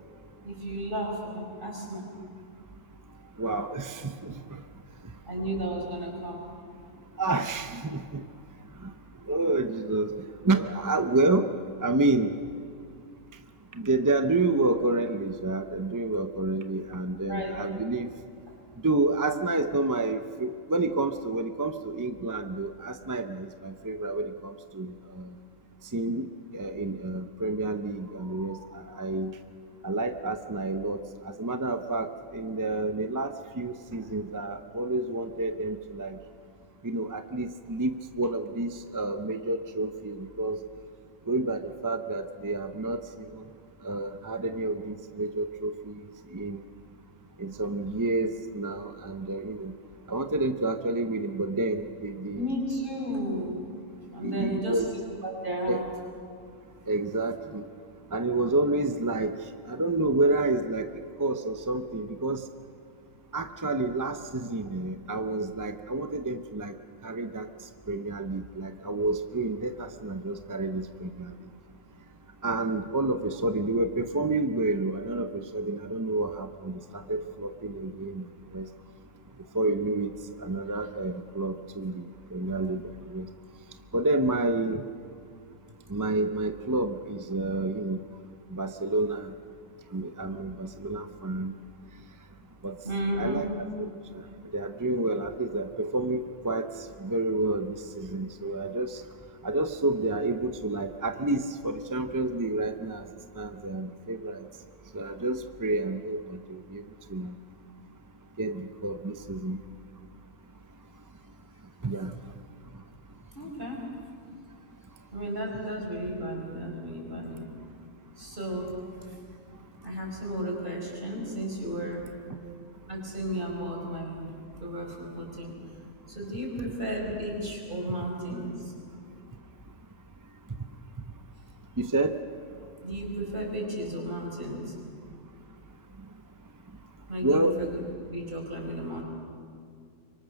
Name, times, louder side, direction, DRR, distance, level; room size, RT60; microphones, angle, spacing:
voice 1, 0.4-2.1 5.2-6.5 17.3-17.6 33.9-34.1 52.3-53.6 54.1-54.8 55.2-55.9 92.8-93.5 113.3-113.9 115.1-117.5 118.2-118.7 119.0-119.2 119.8-122.1 122.9-124.3 124.6-125.6 126.1-128.7 132.8-134.8 137.1-137.8 138.1-139.0, right 1 dB, 40° right, -1 dB, 5.3 m, -33 dB
voice 2, 3.4-4.6 7.2-8.2 8.8-8.9 9.3-11.5 11.8-12.4 13.8-18.1 18.8-25.3 25.9-29.3 29.8-31.0 31.4-36.2 36.8-40.6 41.3-43.4 43.8-46.0 46.3-46.6 47.4-49.7 50.1-52.4 54.2-54.9 55.7-55.8 56.9-57.7 58.1-59.4 59.7-60.9 61.2-62.4 63.3-66.7 67.0-67.5 67.9-71.3 72.4-78.3 78.5-78.7 79.5-80.1 80.4-82.0 82.3-82.8 83.1-83.3 83.9-84.8 85.9-88.0 88.5-89.3 89.9-91.5 92.6-92.8 93.2-93.5 93.8-94.2 94.5-96.7 97.0-99.0 99.4-103.0 103.4-104.5 104.9-106.8 107.1-107.4 108.4-109.6 111.8-112.1 131.8-132.2 137.2-137.6, right 2 dB, 20° right, 8 dB, 0.5 m, -29 dB
25.0 x 23.5 x 6.4 m, 2.3 s
omnidirectional pair, 1.4 m